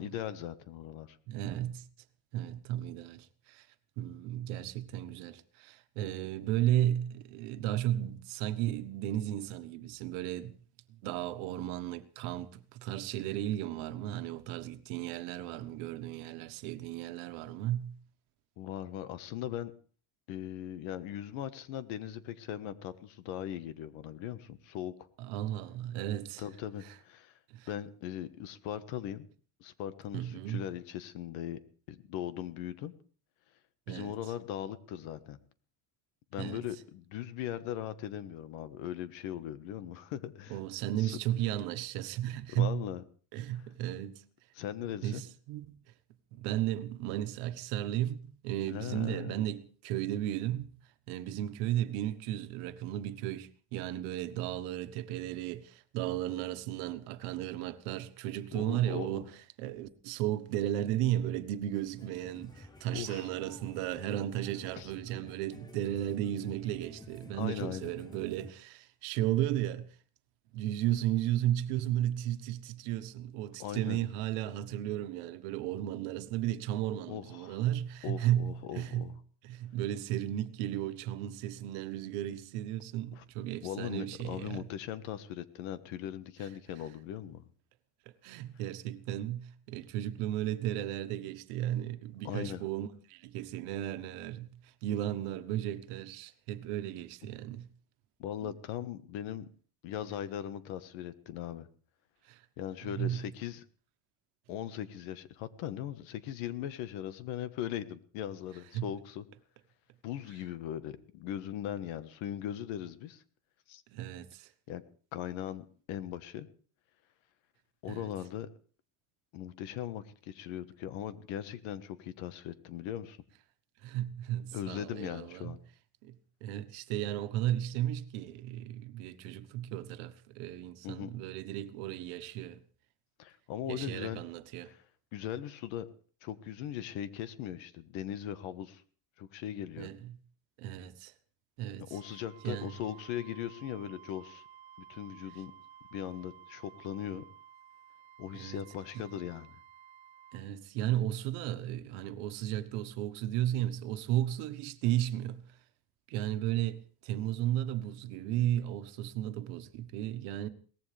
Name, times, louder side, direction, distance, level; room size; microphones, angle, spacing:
voice 1, 0.0-1.2 18.6-19.7 20.3-24.9 26.4-27.4 27.7-29.3 29.6-31.6 31.9-32.9 33.9-35.4 36.3-40.6 41.0-41.2 42.5-43.0 44.6-45.2 48.7-49.4 58.5-59.2 62.9-63.3 64.8-64.9 67.4-67.9 73.6-74.0 77.1-77.6 78.0-79.1 83.1-83.2 83.6-87.4 92.2-92.6 98.2-99.5 99.8-101.7 102.6-103.6 104.5-109.2 110.0-113.2 113.7-113.8 114.7-114.8 115.1-116.5 117.8-118.5 119.3-123.2 124.5-125.6 130.8-131.1 133.2-134.2 134.6-134.8 135.1-135.9 136.2-138.8 139.2-139.9 141.9-144.4 144.9-145.5 145.9-147.2 148.2-149.5, left 11 dB, 65° left, 1.5 m, -39 dB
voice 2, 1.3-1.8 2.3-3.7 4.0-10.6 11.0-17.9 25.2-26.4 26.8-26.9 27.5-27.7 30.1-30.6 33.9-34.1 36.4-36.6 40.5-42.8 43.3-44.2 45.0-45.6 46.3-50.7 51.1-59.3 59.6-69.9 70.5-79.1 79.4-84.6 88.2-97.7 98.4-98.5 102.3-102.4 103.0-103.2 108.7-108.8 113.9-114.5 117.9-118.1 123.8-125.5 126.0-132.6 133.7-134.7 139.8-140.1 140.6-141.1 141.6-142.0 142.4-142.8 148.3-148.7 148.9-149.0 150.3-155.4 156.1-160.5, right 12 dB, 80° right, 1.4 m, -34 dB
sound 1, 61.7-68.5, left 1 dB, 10° left, 0.7 m, -52 dB
Wind instrument woodwind instrument, 141.9-150.5, right 9 dB, 60° right, 1.8 m, -55 dB
22.5 x 18.5 x 3.4 m
cardioid pair, 170°, 49 cm